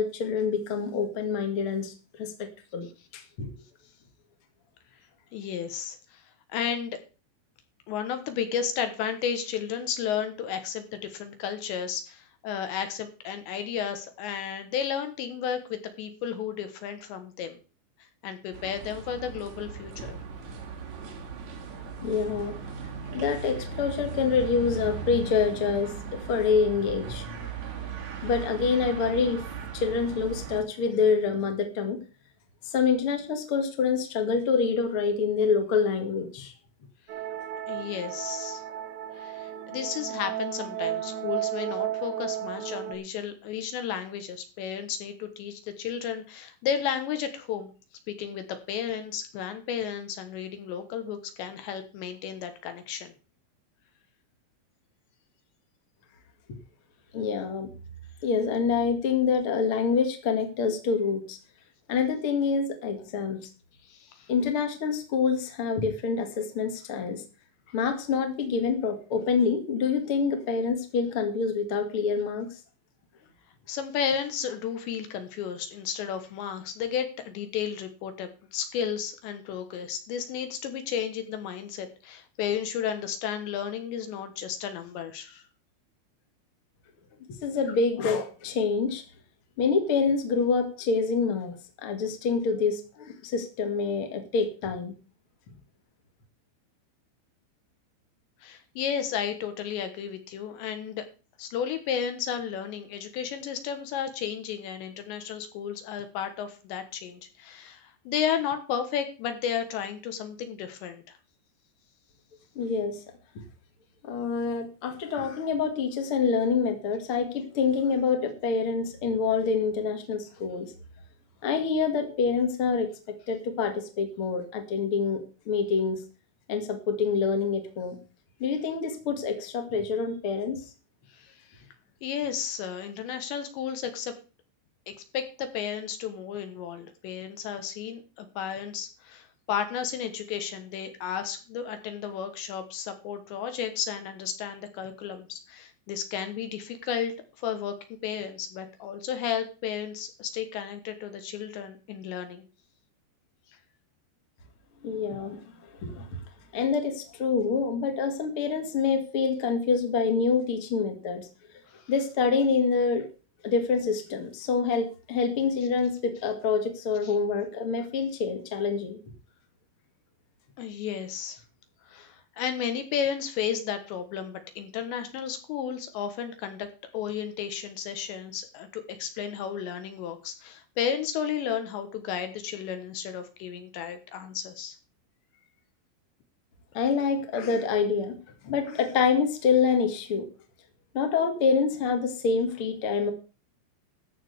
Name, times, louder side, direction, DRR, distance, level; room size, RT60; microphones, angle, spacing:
voice 1, 0.0-2.9 3.1-3.5 22.0-22.6 23.1-27.5 28.2-29.4 29.7-32.0 32.6-36.5 57.1-57.7 58.2-61.4 61.9-63.4 64.3-67.2 67.7-72.5 87.4-89.0 89.6-91.6 91.8-94.9 112.6-113.0 114.0-120.7 121.4-126.0 126.5-128.0 128.4-130.6 154.8-155.4 155.8-156.2 156.5-161.3 161.9-163.1 163.4-169.0 186.7-188.2 188.4-190.3 190.9-193.1, left 5 dB, 45° left, 4 dB, 1.8 m, -26 dB
voice 2, 5.3-6.2 6.5-7.0 7.9-17.6 18.2-20.2 37.7-38.6 39.2-47.7 48.1-53.1 63.9-64.3 73.7-85.4 98.4-101.1 101.4-111.2 131.1-131.6 132.0-134.1 134.9-147.1 147.4-147.8 148.0-152.5 161.8-161.9 167.0-167.1 170.6-171.4 171.9-184.8, left 8 dB, 70° left, 8 dB, 3.4 m, -33 dB
sound 1, 18.5-30.6, right 5 dB, 45° right, 2.8 m, -38 dB
sound 2, 37.1-43.0, right 12 dB, 75° right, 3.3 m, -33 dB
14.0 x 5.0 x 8.0 m, 0.34 s
omnidirectional pair, 5.5 m